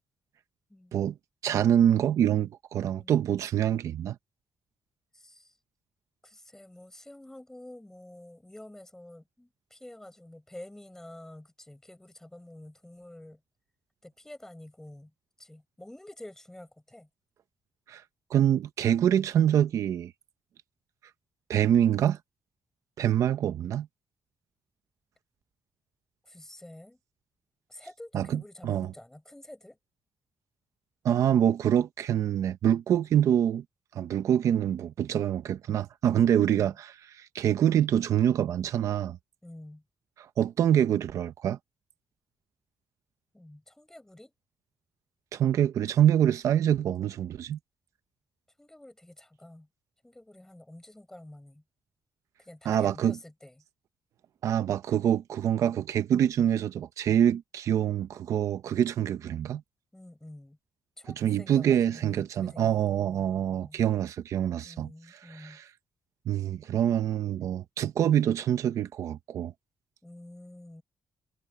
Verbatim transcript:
뭐 자는 거 이런 거랑 또 뭐 중요한 게 있나? 글쎄 뭐 수영하고 뭐 위험해서 피해 가지고 뭐 뱀이나 그치 개구리 잡아먹는 동물한테 피해 다니고 그치 먹는 게 제일 중요할 것 같아. 그건 개구리 천적이 뱀인가? 뱀 말고 없나? 글쎄 새들도 아, 그, 개구리 어. 잡아먹지 않아? 큰 새들? 아, 뭐 그렇겠네. 물고기도 아, 물고기는 뭐 못 잡아먹겠구나. 아, 근데 우리가 개구리도 종류가 많잖아. 음, 어떤 개구리로 할 거야? 음 청개구리? 청개구리, 청개구리 사이즈가 어느 정도지? 청개구리 되게 작아. 청개구리 한 엄지손가락만 해. 그냥 아, 달이 안 막 그, 보였을 때. 아, 막 그거, 그건가? 그 개구리 중에서도 막 제일 귀여운 그거, 그게 청개구리인가? 음, 음. 그 좀 이쁘게 초록색이어가지고 이쁘게 생겼잖아. 생겼던 거. 어어어어, 어, 기억났어, 기억났어. 음, 음, 음, 그러면 뭐, 두꺼비도 천적일 것 같고. 음.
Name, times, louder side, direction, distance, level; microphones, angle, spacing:
voice 1, 1.4-4.2 17.9-18.0 18.3-20.1 21.5-22.2 23.0-23.9 28.1-28.9 31.0-33.6 33.9-39.2 40.2-41.6 45.3-47.6 52.6-53.2 54.4-59.6 61.2-65.7 66.3-69.5, right 10 dB, 70° right, 0.9 m, -25 dB
voice 2, 5.1-5.5 6.2-13.4 14.0-15.1 15.4-17.1 26.3-27.0 27.7-29.8 36.5-36.7 39.4-39.8 43.3-44.3 48.6-49.7 50.0-51.6 52.4-53.6 59.9-60.6 61.0-63.8 64.6-65.6 70.0-70.8, left 1 dB, 10° left, 7.8 m, -48 dB
cardioid pair, 115°, 5 cm